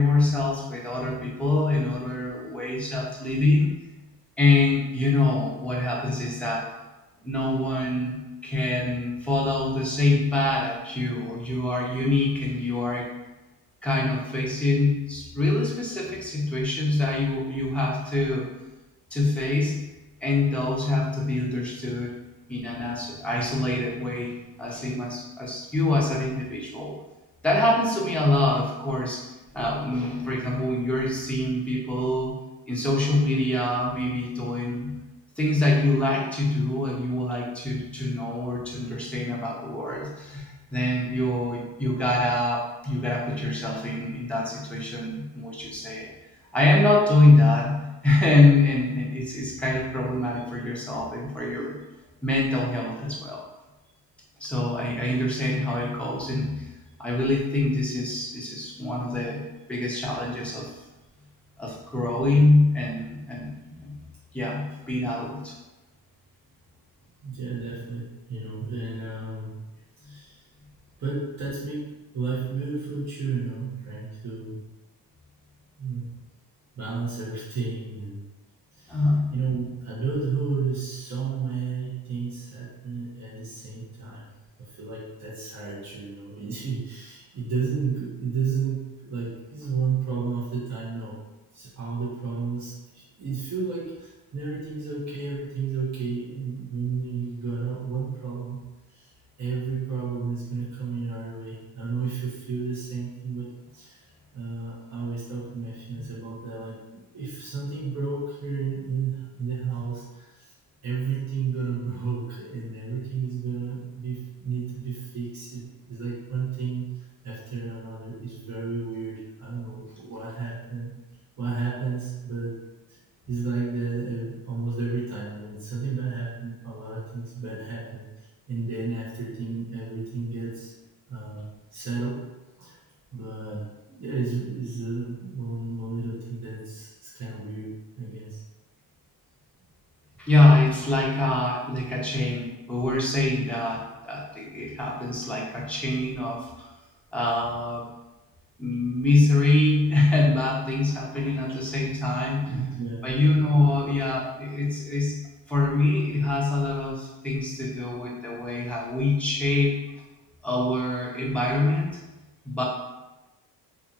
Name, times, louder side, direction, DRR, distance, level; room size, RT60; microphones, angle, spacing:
voice 1, 0.0-3.7 4.4-6.7 7.2-13.1 13.8-18.5 19.1-19.8 20.2-22.1 22.5-24.3 24.6-27.0 27.4-29.2 29.5-32.4 32.7-35.0 35.4-46.1 46.5-51.8 52.2-53.4 54.4-56.7 57.0-59.4 59.7-60.7 61.6-64.0 64.3-65.6 78.9-79.3 106.0-106.1 140.2-146.7 147.1-147.9 148.6-152.5 153.0-155.2 155.5-159.7 160.4-162.0 162.4-162.6, left 2 dB, 5° left, -5 dB, 0.7 m, -24 dB
voice 2, 67.2-69.6 70.0-70.4 71.0-74.7 75.8-76.1 76.7-78.2 78.7-79.0 79.3-84.3 84.6-91.2 91.5-98.6 98.9-99.1 99.4-104.0 104.3-110.5 110.8-120.9 121.4-122.6 122.9-123.0 123.3-130.7 131.1-132.3 132.6-132.8 133.1-138.4 152.4-153.1, right 5 dB, 40° right, -8 dB, 0.9 m, -32 dB
2.6 x 2.6 x 2.5 m, 1.1 s
cardioid pair, 80°, 43 cm